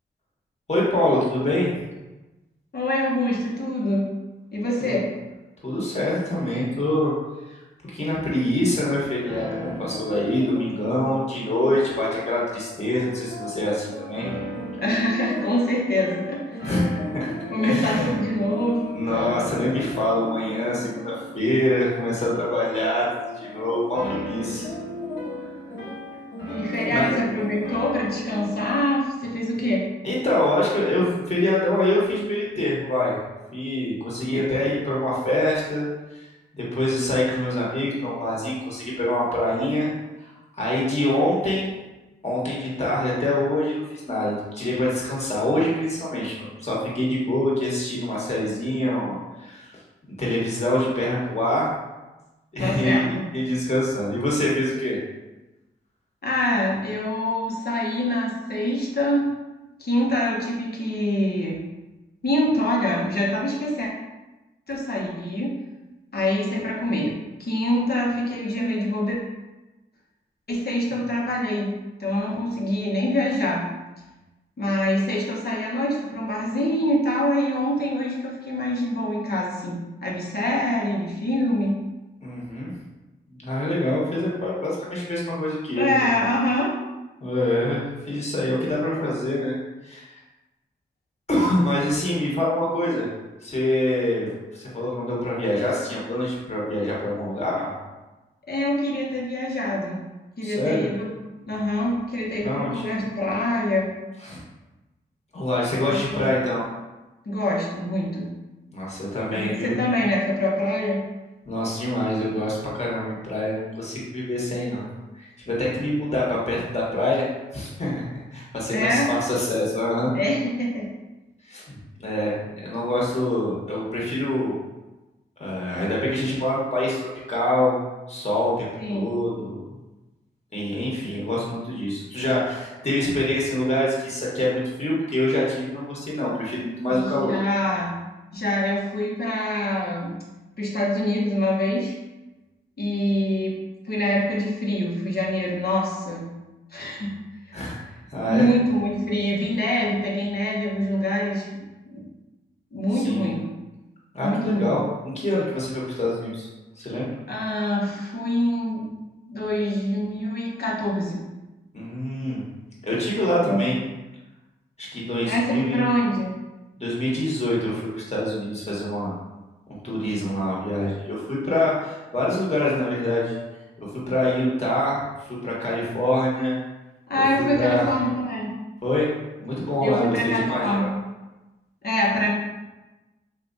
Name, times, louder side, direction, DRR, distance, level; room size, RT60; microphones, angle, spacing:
voice 1, 0.7-1.7 4.8-4.9 5.6-7.1 7.4-7.6 7.9-14.3 16.6-17.3 17.6-18.1 18.9-24.7 26.9-27.1 30.0-33.2 33.5-36.3 36.6-39.9 40.2-41.7 42.2-49.7 50.2-51.7 52.5-53.0 53.3-55.0 82.2-82.7 83.4-86.1 87.2-89.5 89.8-90.1 91.3-93.1 93.4-97.7 100.4-100.9 102.4-102.8 104.2-104.4 105.3-106.6 108.7-109.7 111.5-114.9 115.1-117.3 117.5-120.1 121.4-124.6 125.4-127.8 128.1-129.6 130.5-137.3 147.5-147.8 148.1-148.5 153.0-153.3 154.1-156.5 156.8-157.1 161.7-162.4 162.8-163.8 164.8-165.8 166.8-169.1 169.7-173.4 173.8-176.6 177.1-177.2 177.5-177.9 178.8-179.1 179.4-180.9, left 1 dB, 35° left, -4 dB, 1.3 m, -25 dB
voice 2, 2.7-4.1 4.5-5.1 14.8-16.6 17.5-19.0 26.5-29.9 52.6-53.3 56.2-59.3 59.8-61.6 62.2-63.9 64.7-65.5 66.1-69.2 70.5-71.7 72.0-73.7 74.6-81.8 85.8-86.7 98.5-100.0 100.4-101.1 101.5-103.9 105.9-106.3 107.3-108.3 109.3-111.0 118.7-119.1 120.1-120.9 128.8-129.1 136.9-138.0 138.3-140.2 140.6-141.9 142.8-143.5 143.8-146.3 146.7-147.1 148.2-152.1 152.7-153.5 154.2-154.7 157.3-158.8 159.2-161.2 163.5-163.6 165.3-166.3 177.1-178.5 179.8-180.9 181.8-182.3, left 1 dB, 55° left, -3 dB, 1.0 m, -25 dB
sound 1, 9.2-28.8, left 1 dB, 70° left, 1.2 m, -34 dB
3.5 x 2.7 x 2.6 m, 1.1 s
cardioid pair, 40°, 19 cm